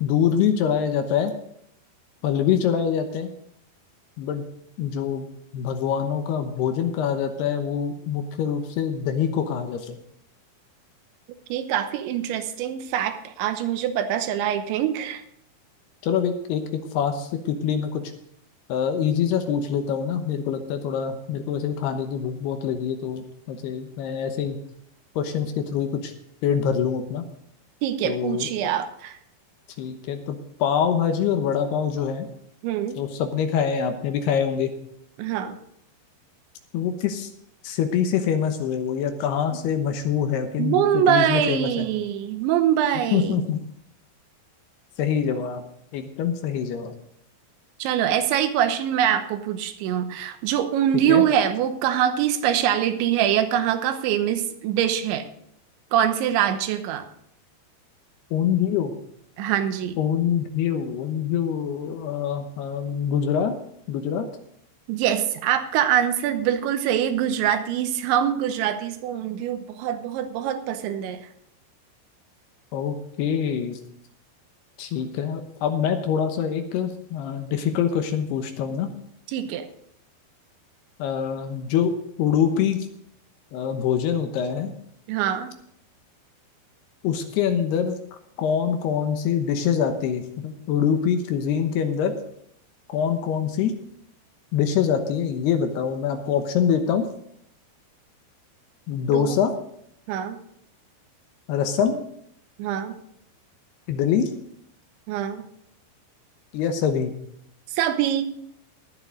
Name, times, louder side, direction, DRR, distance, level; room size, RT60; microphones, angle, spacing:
voice 1, 0.0-1.3 2.2-3.3 4.2-4.4 4.8-5.3 5.5-10.0 16.0-18.0 18.7-24.6 25.2-26.1 26.4-27.2 28.0-28.5 29.8-32.3 33.0-34.7 36.7-37.3 37.6-41.9 43.1-43.6 45.0-45.6 45.9-46.9 51.1-51.2 58.3-58.9 60.0-63.5 63.9-64.3 72.7-73.8 74.8-78.9 81.0-81.9 82.2-82.8 83.5-84.7 87.0-88.0 88.4-92.1 92.9-93.7 94.5-97.0 98.9-99.5 101.5-102.0 103.9-104.3 106.5-107.1, left 8 dB, 75° left, 7 dB, 2.8 m, -24 dB
voice 2, 11.5-15.2 27.8-29.2 32.6-33.0 35.2-35.6 40.6-43.4 47.8-55.3 55.9-57.1 59.4-60.0 64.9-71.2 79.3-79.7 85.1-85.5 99.1-99.4 100.1-100.4 102.6-102.9 105.1-105.4 107.7-108.2, right 10 dB, 85° right, 8 dB, 3.3 m, -24 dB
20.5 x 7.9 x 3.8 m, 0.71 s
omnidirectional pair, 5.3 m